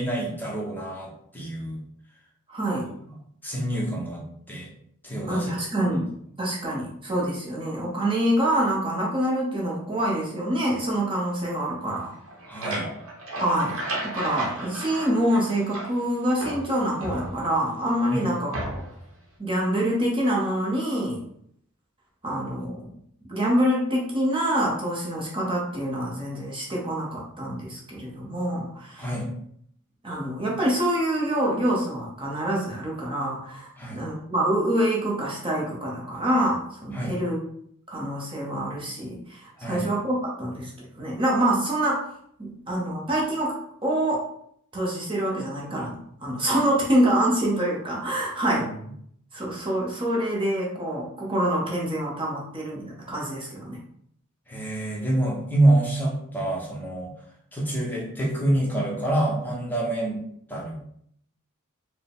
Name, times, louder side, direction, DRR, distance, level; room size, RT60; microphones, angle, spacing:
voice 1, 0.0-1.8 2.8-2.9 3.4-4.7 5.0-5.5 5.9-6.0 12.5-12.9 18.1-18.3 29.0-29.3 33.8-34.0 36.9-37.2 39.6-39.9 54.5-57.1 57.5-60.2 60.5-60.8, right 1 dB, 10° left, -3 dB, 0.9 m, -27 dB
voice 2, 2.5-2.9 5.3-6.1 6.4-12.1 13.4-18.8 19.4-21.2 22.2-22.9 23.3-29.1 30.0-37.4 37.9-42.0 42.4-44.2 44.7-48.7 49.3-53.8, right 1 dB, 25° right, -3 dB, 0.8 m, -26 dB
sound 1, 12.1-16.1 16.4-17.7 18.5-19.0, right 1 dB, 70° right, 1.0 m, -34 dB
4.6 x 2.2 x 3.5 m, 0.67 s
head